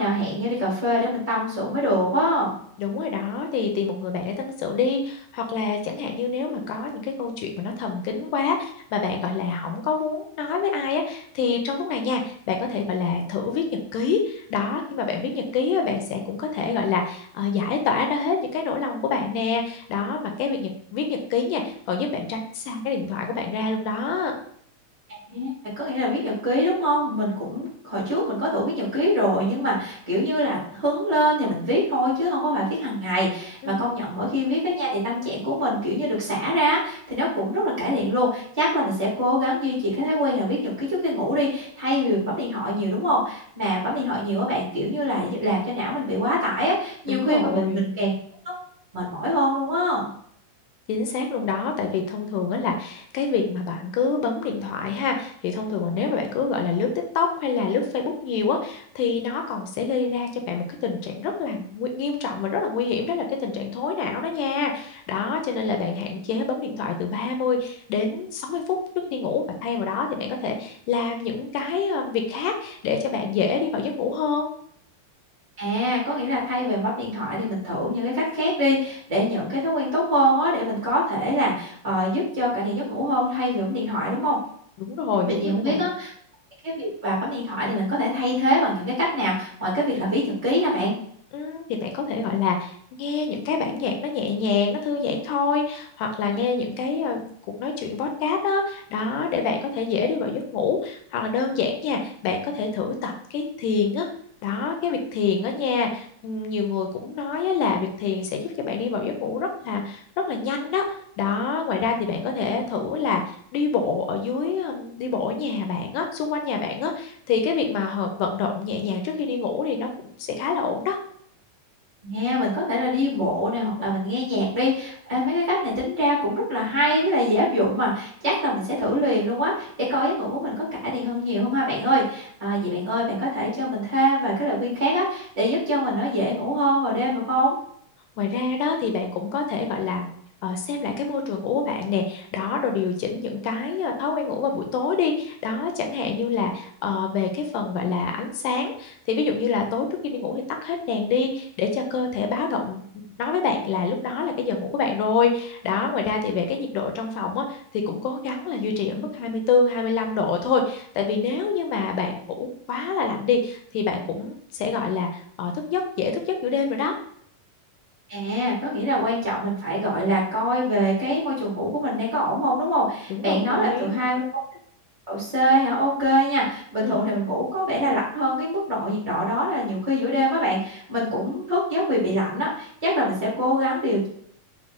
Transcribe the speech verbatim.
nào hẹn nhau đi cà phê để mình tâm sự mới được á. Đúng rồi đó, thì tìm một người bạn để tâm sự đi, hoặc là chẳng hạn như nếu mà có những cái câu chuyện mà nó thầm kín quá mà bạn, gọi là, hổng có muốn nói với ai á, thì trong lúc này nha, bạn có thể, gọi là, thử viết nhật ký. Đó, khi mà bạn viết nhật ký á, bạn sẽ cũng có thể, gọi là, ờ, giải tỏa ra hết những cái nỗi lòng của bạn nè. Đó, mà cái việc nhật viết nhật ký nha, còn giúp bạn tránh xa cái điện thoại của bạn ra luôn đó. À, có nghĩa là viết nhật ký, đúng hông? Mình cũng hồi trước mình có thử viết nhật ký rồi, nhưng mà, kiểu như là, hứng lên thì mình viết thôi chứ hông có phải viết hàng ngày. Và Ừm. công nhận mỗi khi viết á nha, thì tâm trạng của mình, kiểu như, được xả ra á, thì nó cũng rất là cải thiện luôn. Chắc là mình sẽ cố gắng duy trì cái thói quen là viết nhật ký trước khi ngủ đi, thay vì bấm điện thoại nhiều, đúng hông? Mà bấm điện thoại nhiều á bạn, kiểu như là, làm cho não mình bị quá tải á, nhiều Đúng khi mà mình rồi. mình càng á, mệt mỏi hơn luôn á. Chính xác luôn đó, tại vì thông thường á là cái việc mà bạn cứ bấm điện thoại ha, thì thông thường là nếu mà bạn cứ, gọi là, lướt TikTok hay là lướt Facebook nhiều á, thì nó còn sẽ gây ra cho bạn một cái tình trạng rất là nguy nghiêm trọng và rất là nguy hiểm, đó là cái tình trạng thối não đó nha. Đó, cho nên là bạn hạn chế bấm điện thoại từ ba mươi đến sáu mươi phút trước khi đi ngủ, và thay vào đó thì bạn có thể làm những cái, ơ, việc khác để cho bạn dễ đi vào giấc ngủ hơn. À, có nghĩa là thay vì bấm điện thoại thì mình thử những cái cách khác đi, để những cái thói quen tốt hơn á, để mình có thể là, ờ, giúp cho cải thiện giấc ngủ hơn thay vì bấm điện thoại, đúng hông? Đúng rồi, Vậy thì hông biết ừm. á, những cái việc mà bấm điện thoại thì mình có thể thay thế bằng những cái cách nào ngoài cái việc là viết nhật ký hả bạn? Ừm, thì bạn có thể, gọi là, nghe những cái bản nhạc nó nhẹ nhàng, nó thư giãn thôi, hoặc là nghe những cái, ơ, cuộc nói chuyện podcast á. Đó, để bạn có thể dễ đi vào giấc ngủ. Hoặc là đơn giản nha, bạn có thể thử tập cái thiền á. Đó, cái việc thiền á nha, ừm, nhiều người cũng nói á là việc thiền sẽ giúp cho bạn đi vào giấc ngủ rất là rất là nhanh đó. Đó, ngoài ra thì bạn có thể thử là đi bộ ở dưới, ơ đi bộ ở nhà bạn á, xung quanh nhà bạn á, thì cái việc mà hợp vận động nhẹ nhàng trước khi đi ngủ thì nó cũng sẽ khá là ổn đó. Nghe mình có thể là đi bộ nè, hoặc là mình nghe nhạc đi. Ê, mấy cái cách này tính ra cũng rất là hay với lại dễ áp dụng mà, chắc là mình sẽ thử liền luôn á, để coi giấc ngủ của mình có cải thiện hơn nhiều hông ha bạn ơi. À, vậy bạn ơi, bạn có thể cho mình thêm vài cái lời khuyên khác á, để giúp cho mình nó dễ ngủ hơn vào đêm được không? Ngoài ra đó thì bạn cũng có thể, gọi là, ờ, xem lại cái môi trường ngủ của bạn nè, đó, rồi điều chỉnh những cái, ơ, thói quen ngủ vào buổi tối đi. Đó, chẳng hạn như là, ờ, về cái phần, gọi là, ánh sáng, thì ví dụ như là tối trước khi đi ngủ thì tắt hết đèn đi, để cho cơ thể báo động, nói với bạn là lúc đó là cái giờ ngủ của bạn rồi. Đó, ngoài ra thì về cái nhiệt độ trong phòng á, thì cũng cố gắng là duy trì ở mức hai mươi tư hai mươi lăm độ thôi. Tại vì nếu như mà bạn ngủ quá là lạnh đi, thì bạn cũng sẽ, gọi là, ờ, thức giấc dễ thức giấc giữa đêm rồi đó. À, có nghĩa là quan trọng mình phải, gọi là, coi về cái môi trường ngủ của mình đang có ổn hông, đúng hông? Đúng Bạn nói là từ rồi. hai mươi mốt độ C hả? Ô kê nha. Bình thường Ừm. thì mình ngủ có vẻ là lạnh hơn cái mức độ nhiệt độ đó, là nhiều khi giữa đêm á bạn, mình cũng thức giấc vì bị lạnh á. Chắc là mình sẽ cố gắng điều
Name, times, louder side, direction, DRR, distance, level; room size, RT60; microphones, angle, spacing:
voice 1, 0.0-2.6 25.3-48.1 48.4-48.5 48.9-50.1 75.6-84.4 85.2-86.1 86.6-90.9 122.0-137.5 168.1-174.2 175.1-184.1, equal, 50° right, -6 dB, 0.4 m, -24 dB
voice 2, 2.8-13.6 13.9-24.3 33.6-33.8 47.1-47.8 50.9-56.9 57.2-68.6 69.1-74.5 84.8-85.9 91.3-97.3 97.6-104.1 104.4-121.0 138.2-140.1 140.4-152.8 153.2-167.0 173.1-173.9 176.8-177.0, left 5 dB, 80° left, 3 dB, 1.9 m, -26 dB
5.9 x 2.2 x 3.6 m, 0.62 s
omnidirectional pair, 4.1 m